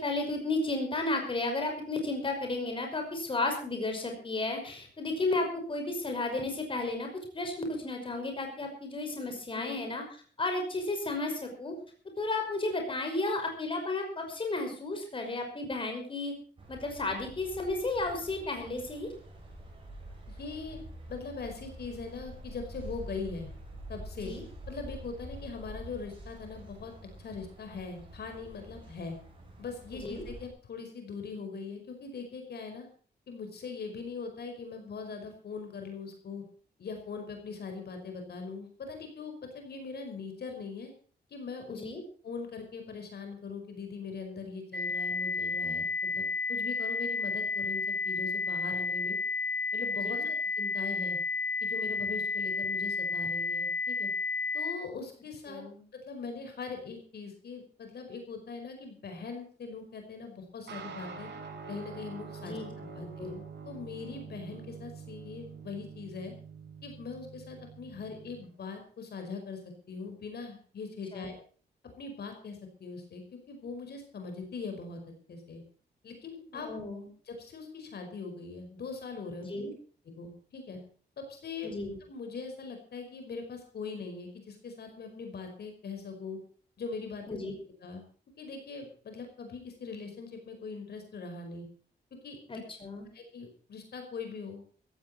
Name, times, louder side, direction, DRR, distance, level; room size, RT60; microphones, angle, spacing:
voice 1, 0.0-7.1 7.3-10.0 10.4-11.7 12.2-16.3 16.7-19.1 24.2-24.4 29.9-30.2 41.7-42.0 50.0-50.3 55.5-55.8 62.4-62.7 63.2-63.4 71.1-71.3 76.6-77.1 79.5-79.7 81.6-82.0 87.3-87.5 92.5-93.1, left 2 dB, 30° left, 3 dB, 5.7 m, -33 dB
sound 1, 16.6-30.5, right 1 dB, 30° right, 7.4 m, -47 dB
voice 2, 20.3-20.8 21.1-23.5 23.9-24.3 24.7-26.9 27.2-29.2 29.6-32.9 33.3-36.4 36.8-40.9 41.3-41.8 42.2-49.2 49.7-51.2 51.6-54.1 54.5-55.6 56.1-61.3 61.7-63.3 63.7-66.3 66.8-69.6 69.9-71.4 71.8-75.0 75.3-75.6 76.0-76.7 77.3-79.5 80.1-80.8 81.2-81.7 82.0-86.4 86.8-87.2 87.8-88.0 88.4-91.7 92.2-92.4 93.1-94.6, left 4 dB, 70° left, 5 dB, 5.2 m, -41 dB
sound 2, 44.7-54.7, left 4 dB, 5° left, 5.2 m, -32 dB
sound 3, 60.7-68.5, right 5 dB, 85° right, 7.6 m, -46 dB
16.5 x 15.5 x 4.4 m, 0.44 s
wide cardioid pair, 155°, 18 cm